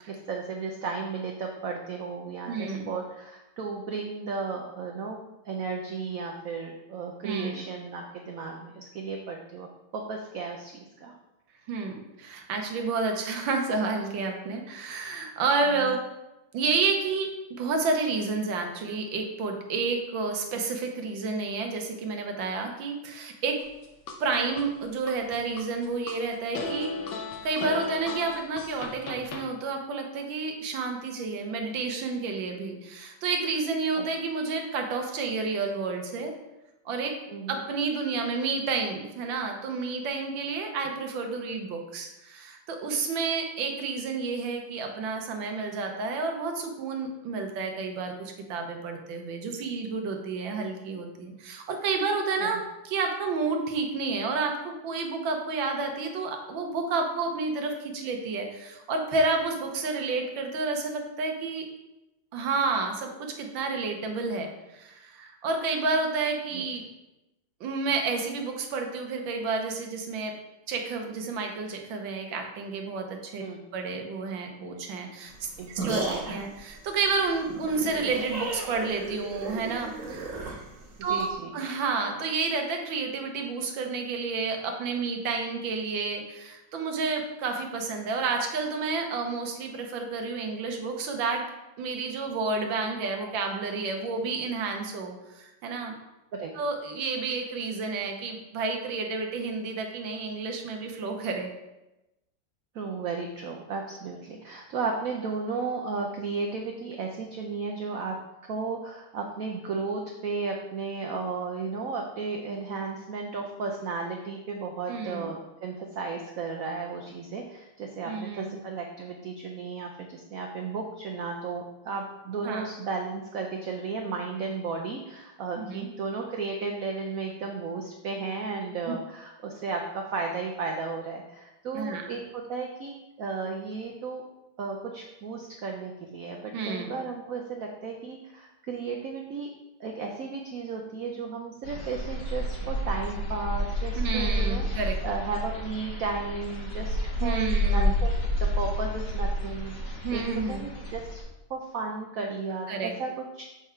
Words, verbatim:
किस तरह से जिस टाइम मिले तब पढ़ते हो, या just hmm, for to bring the no energy, या फिर हुँ। क्रिएशन आपके दिमाग में, उसके लिए पढ़ते हो? पर्पस क्या है उस चीज का? हुँ। एक्चुअली बहुत अच्छा सवाल किया आपने और हम्म। अ, यही है कि बहुत सारे रीज़न्स हैं एक्चुअली एक पोट एक स्पेसिफिक रीज़न नहीं है। जैसे कि मैंने बताया कि एक प्राइम जो रहता है रीज़न वो ये रहता है कि कई बार होता है ना कि आप इतना chaotic लाइफ़ में होते हो, आपको लगता है कि शांति चाहिए, मेडिटेशन के लिए भी। तो एक रीज़न ये होता है कि मुझे कट ऑफ चाहिए रियल वर्ल्ड से और एक हम्म। अपनी दुनिया में मी टाइम, है ना? तो मी टाइम के लिए I prefer to read books. तो उसमें एक रीज़न ये है कि अपना समय मिल जाता है और बहुत सुकून मिलता है कई बार कुछ किताबें पढ़ते हुए, जो फ़ील गुड होती है, हल्की होती है। और कई बार होता है ना करेक्ट। कि आपका मूड ठीक नहीं है और आपको कोई बुक आपको याद आती है, तो अ, वो बुक आपको अपनी तरफ खींच लेती है और फिर आप उस बुक से रिलेट करते हो और ऐसा लगता है कि हाँ, सब कुछ कितना रिलेटेबल है। और कई बार होता है कि मैं ऐसी भी बुक्स पढ़ती हूँ फिर कई बार जैसे जिसमें चेखव जैसे माइकल चेखव है, एक एक्टिंग के बहुत अच्छे हम्म। बड़े वो हैं, कोच हैं, स्टेनिस्लॉवस्की हैं। तो कई बार उन उनसे रिलेटेड बुक्स पढ़ लेती हूँ, है ना? तो जी जी। हाँ, तो यही रहता है क्रिएटिविटी बूस्ट करने के लिए, अपने मी टाइम के लिए, तो मुझे काफ़ी पसंद है और आजकल तो मैं अ, मोस्टली प्रेफ़र कर रही हूँ इंग्लिश बुक्स सो दैट मेरी जो वर्ड बैंक है, वोकैब्युलरी है, वो भी एनहांस हो, है ना? करेक्ट। तो ये भी एक रीज़न है कि भाई क्रिएटिविटी हिंदी तक ही नहीं, इंग्लिश में भी फ्लो करे। True, very true, absolutely. तो आपने दोनों क्रिएटिविटी ऐसी चुनी है जो आपको अपने ग्रोथ पे, अपने यू नो अपने एनहांसमेंट ऑफ पर्सनालिटी पे बहुत हुँ, एम्फसाइज कर रहा है वो चीज़ें। जैसे आपने हुँ, फिजिकल एक्टिविटी चुनी, या फिर जिसने आपने बुक चुना, तो आप दोनों हाँ, बैलेंस करके चल रही है, माइंड एंड बॉडी, कि हुँ, दोनों क्रिएटिव लेवल में एकदम बूस्ट पे हैं, एंड हुँ, उससे आपका फायदा ही फायदा हो रहा है। तो हाँ, एक होता है कि अ, ये तो अ, कुछ बूस्ट करने के लिए है, बट कई हुँ, बार हमको ऐसे लगता है कि क्रिएटिविटी एक ऐसी भी चीज होती है जो हम सिर्फ ऐसे just for time pass, just to you know hmm, correct. Have a me time, just for hmm, nothing, the purpose is nothing. हुँ, एक होता है हुँ, ना कि जस्ट फॉर फन कर लिया, तो ऐसा करेक्ट। कुछ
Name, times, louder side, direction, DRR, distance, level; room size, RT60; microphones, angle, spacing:
voice 1, 0.0-5.2 5.4-9.7 9.9-11.1 15.6-15.9 34.0-34.1 37.3-37.6 52.4-52.5 66.5-66.6 73.4-73.6 75.6-75.7 76.1-76.2 81.0-81.5 96.3-96.5 102.7-108.2 108.5-134.2 134.6-139.5 139.8-144.6 145.0-150.2 150.5-151.2 151.5-153.5, right 4 dB, 90° right, 1 dB, 0.7 m, -34 dB
voice 2, 2.5-2.9 7.2-7.6 11.7-16.0 16.5-23.7 24.2-26.9 27.4-36.3 36.8-37.2 37.5-61.7 62.3-66.8 67.6-70.3 70.7-73.4 73.7-75.5 75.7-80.4 81.0-91.4 91.8-95.9 96.6-101.5 114.9-115.3 118.0-118.6 122.4-122.7 125.6-125.9 128.9-129.0 131.7-132.1 136.5-136.9 144.0-145.0 147.2-147.9 150.0-150.6 152.7-152.9, right 4 dB, 70° right, 3 dB, 1.6 m, -30 dB
sound 1, 23.6-24.6 25.1-26.1 26.5-29.4, left 3 dB, 75° left, 1.6 m, -34 dB
sound 2, 75.3-81.3, right 3 dB, 45° right, 1.3 m, -35 dB
sound 3, 141.6-151.2, equal, 45° left, 1.4 m, -29 dB
7.0 x 3.6 x 4.3 m, 0.96 s
omnidirectional pair, 2.2 m